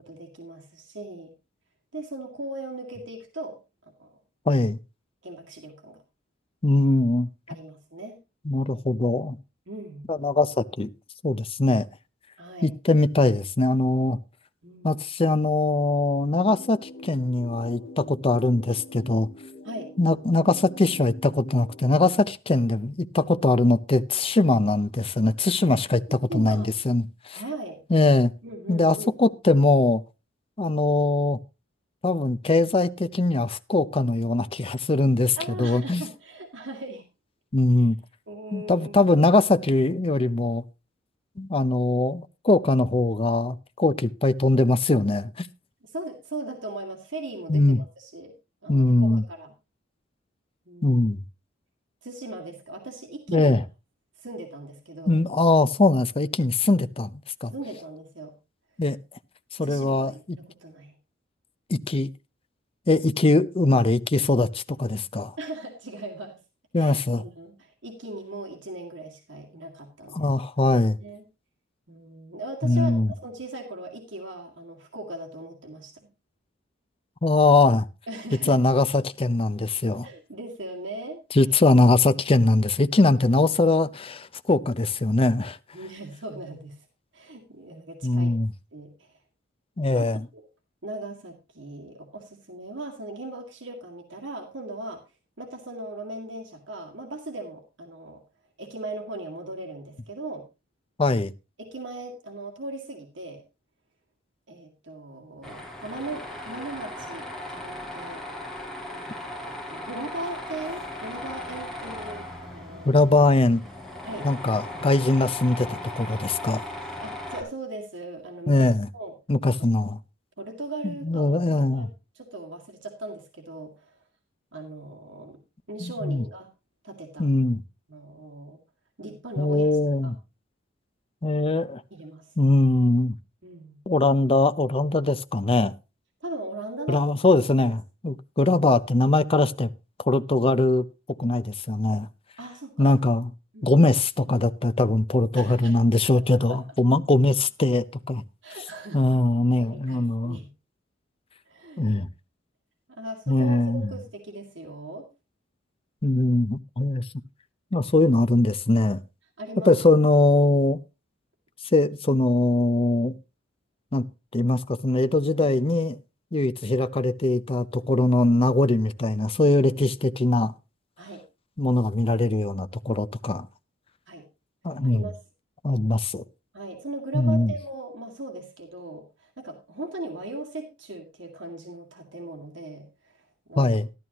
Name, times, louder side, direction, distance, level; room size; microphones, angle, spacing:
voice 1, 0.1-1.3 1.9-3.6 3.8-4.2 5.2-6.0 7.5-8.2 9.7-10.1 12.4-12.7 14.6-15.1 19.6-19.9 26.3-26.7 27.3-27.8 28.4-29.2 35.4-37.1 38.3-39.1 45.9-48.3 48.6-49.5 50.7-51.0 52.0-53.6 54.2-55.2 57.5-58.3 59.6-60.9 65.4-66.4 66.8-70.3 70.7-71.2 71.9-76.1 78.1-78.6 80.0-81.2 85.7-86.8 87.1-88.4 88.7-89.2 89.8-90.0 90.3-90.5 90.8-95.0 95.4-98.2 98.6-100.5 101.6-103.4 104.5-108.2 108.5-113.0 114.0-114.3 117.0-119.1 120.4-121.9 122.2-124.0 124.5-125.4 125.7-126.5 126.8-127.3 127.9-128.6 129.0-129.7 130.0-130.1 131.9-132.3 133.4-133.8 136.2-137.0 142.4-142.9 143.5-143.9 145.3-145.8 146.1-146.2 146.5-146.6 148.4-149.0 149.6-150.5 151.5-152.0 152.9-155.1 159.4-159.8 165.4-165.5 171.0-171.2 174.1-174.3 174.9-175.1 176.5-183.7, right 2 dB, 65° right, 2.1 m, -38 dB
voice 2, 4.5-4.8 6.6-7.3 8.5-9.4 10.1-10.9 11.2-11.9 12.6-14.2 14.8-19.3 20.0-27.4 27.9-28.3 28.7-30.0 30.6-31.4 32.0-36.0 37.5-38.0 38.5-40.6 41.4-45.5 47.5-47.8 48.7-49.2 50.8-51.2 53.3-53.6 55.1-57.1 57.4-57.5 58.8-59.0 59.6-60.1 61.7-62.1 62.9-65.3 66.7-67.2 70.1-71.0 72.6-73.1 77.2-77.9 78.5-80.1 81.3-85.6 88.0-88.5 89.8-90.2 101.0-101.3 112.8-113.6 114.2-116.6 118.5-118.9 119.3-120.0 120.8-121.9 125.8-126.2 127.2-127.6 129.4-130.1 131.2-131.8 132.4-133.2 133.9-135.7 136.9-139.7 140.0-140.8 141.2-142.1 142.8-143.3 143.6-148.2 148.9-150.4 151.8-152.1 153.3-153.8 156.0-157.0 157.7-159.0 159.7-160.8 161.7-163.1 163.9-164.1 164.3-166.0 166.3-170.5 171.6-173.5 174.6-175.1 175.6-176.2 177.1-177.5 183.6-183.9, left 2 dB, 30° left, 0.6 m, -21 dB
sound 1, 16.2-22.2, left 1 dB, 45° left, 1.1 m, -44 dB
Tools, 105.4-117.4, left 1 dB, ahead, 3.6 m, -37 dB
12.5 x 12.5 x 2.9 m
head